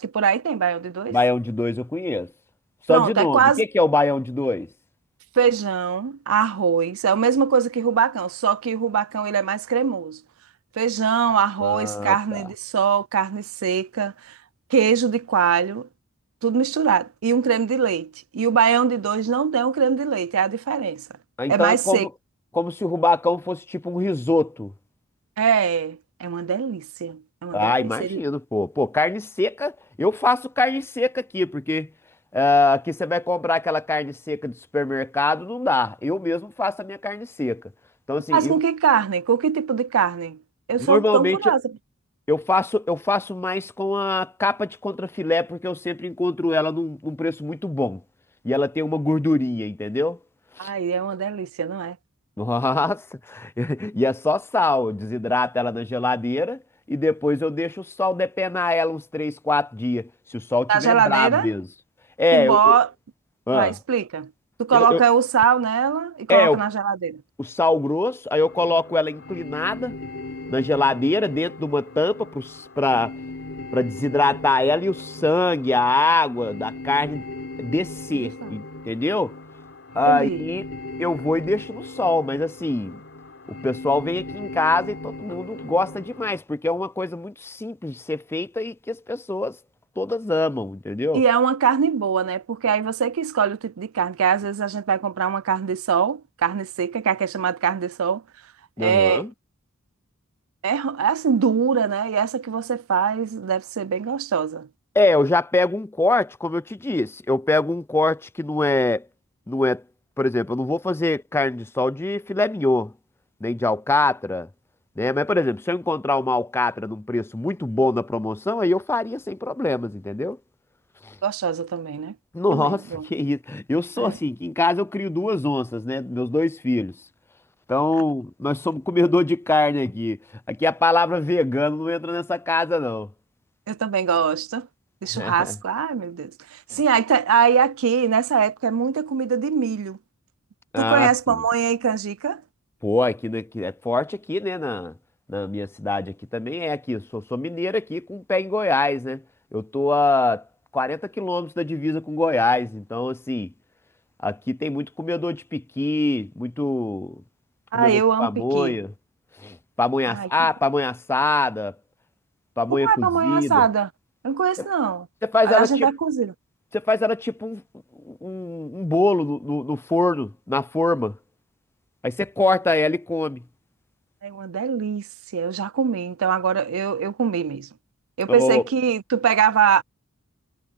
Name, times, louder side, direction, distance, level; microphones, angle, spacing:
voice 1, 0.0-1.2 2.9-3.6 5.4-10.2 10.8-14.1 14.7-15.9 16.4-21.0 21.5-22.1 25.4-28.2 38.3-40.4 40.7-41.7 50.6-52.0 60.7-61.5 62.3-62.9 63.5-64.3 64.6-67.2 78.1-78.5 80.1-80.4 91.1-98.2 98.8-99.3 100.6-104.7 121.2-122.1 122.5-123.1 124.0-124.2 133.7-134.7 135.0-136.3 136.7-140.0 140.8-142.4 157.7-158.8 160.1-160.5 162.8-163.9 164.2-165.1 165.4-166.3 174.2-175.0 175.3-177.7 178.2-179.8, right 7 dB, 70° right, 0.5 m, -21 dB
voice 2, 1.1-2.3 2.9-4.7 11.6-12.4 21.4-22.1 22.5-24.7 27.5-31.9 32.3-37.6 38.1-38.5 40.8-41.5 42.3-48.0 48.4-50.2 50.6-50.7 52.4-56.6 56.9-61.7 62.2-62.8 63.5-63.8 64.7-65.0 66.3-66.6 67.4-69.9 70.5-73.1 73.7-77.2 77.6-79.3 80.0-80.6 81.0-83.0 83.6-89.6 90.0-91.2 98.8-99.3 105.0-109.0 109.5-109.8 110.2-112.9 113.4-114.5 115.0-120.4 121.0-121.2 122.3-127.0 127.7-130.2 130.5-133.1 135.1-135.6 136.7-136.8 140.7-141.1 142.8-144.9 145.3-149.2 149.5-150.4 150.7-153.5 154.2-157.2 157.7-158.9 159.4-161.7 162.6-163.6 164.6-164.7 165.2-165.9 166.7-167.6 168.0-171.1 172.0-173.4 178.3-178.6, left 2 dB, 10° left, 0.3 m, -23 dB
sound 1, 68.4-86.3, left 2 dB, 60° left, 3.3 m, -37 dB
head